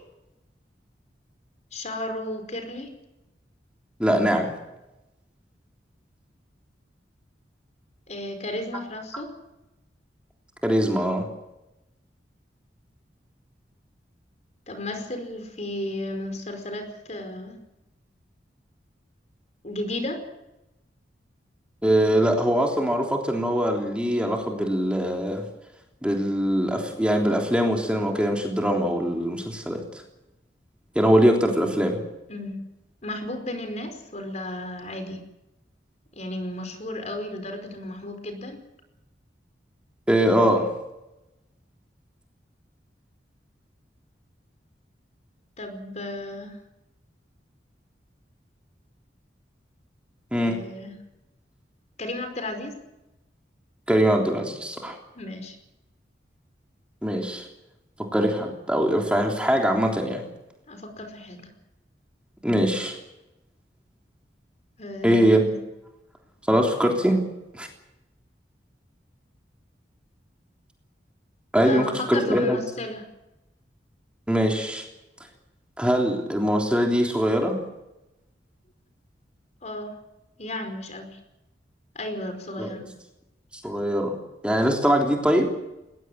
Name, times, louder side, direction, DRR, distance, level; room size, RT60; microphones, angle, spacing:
voice 1, 1.7-2.9 8.1-9.3 14.7-17.6 19.6-20.2 32.3-32.6 33.0-35.2 36.1-38.6 45.6-46.6 50.3-50.9 52.0-52.7 55.1-55.6 60.7-61.5 64.8-65.6 71.6-73.0 79.6-79.9 80.4-81.2 81.9-82.9, left 1 dB, 40° left, 7 dB, 4.9 m, -34 dB
voice 2, 4.0-4.5 10.6-11.3 21.8-25.4 26.0-29.8 30.9-32.0 40.1-40.7 50.3-50.6 53.9-55.0 57.0-57.4 58.0-60.2 62.4-63.0 65.0-65.4 66.5-67.2 67.5-67.7 71.5-72.6 74.3-74.8 75.8-77.6 82.6-82.7 83.6-84.2 84.4-85.5, equal, 5° right, 1 dB, 3.4 m, -22 dB
20.5 x 20.5 x 8.0 m, 0.92 s
head